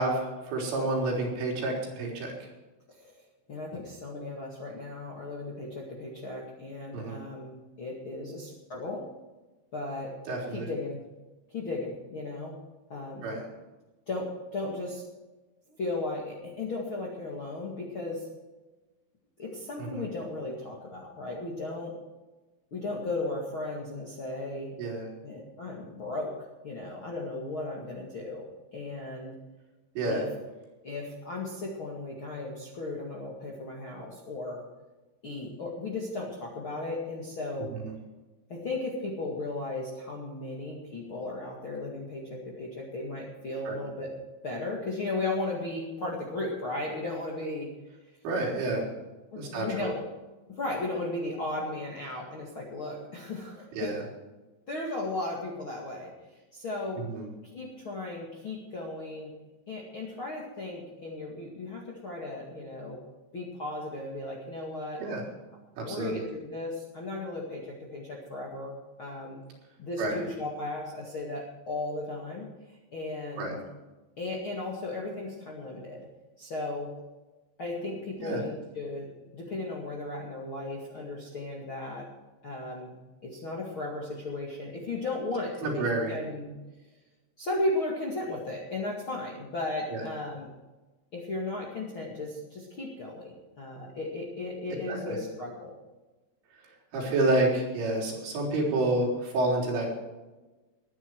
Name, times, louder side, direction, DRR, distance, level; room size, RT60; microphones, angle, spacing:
voice 1, 0.0-2.3 6.9-7.2 10.3-10.7 13.2-13.5 19.8-20.1 24.8-25.1 30.0-30.2 37.7-37.9 43.7-43.8 48.2-48.8 49.4-49.9 53.7-54.0 57.0-57.3 65.0-65.2 65.8-66.2 70.0-70.2 73.4-73.5 78.2-78.4 85.6-86.2 89.9-90.0 94.9-95.2 96.9-99.9, right 2 dB, 80° right, -2 dB, 6.1 m, -29 dB
voice 2, 3.5-9.0 9.7-10.1 10.5-11.0 11.5-12.5 12.9-13.3 14.1-15.0 15.7-18.3 19.4-21.9 22.7-24.7 25.2-29.4 30.0-30.3 30.8-34.6 35.2-37.7 38.5-44.1 44.4-47.7 49.3-50.0 50.5-54.0 54.7-57.0 57.5-59.3 59.7-63.0 63.3-65.0 65.9-69.4 69.8-72.5 72.9-73.6 74.2-76.1 76.4-76.9 77.6-79.1 79.3-82.1 82.4-82.9 83.2-86.5 87.4-90.5 91.1-95.7, left 2 dB, 45° left, -3 dB, 1.8 m, -35 dB
20.0 x 10.0 x 4.7 m, 1.2 s
omnidirectional pair, 5.6 m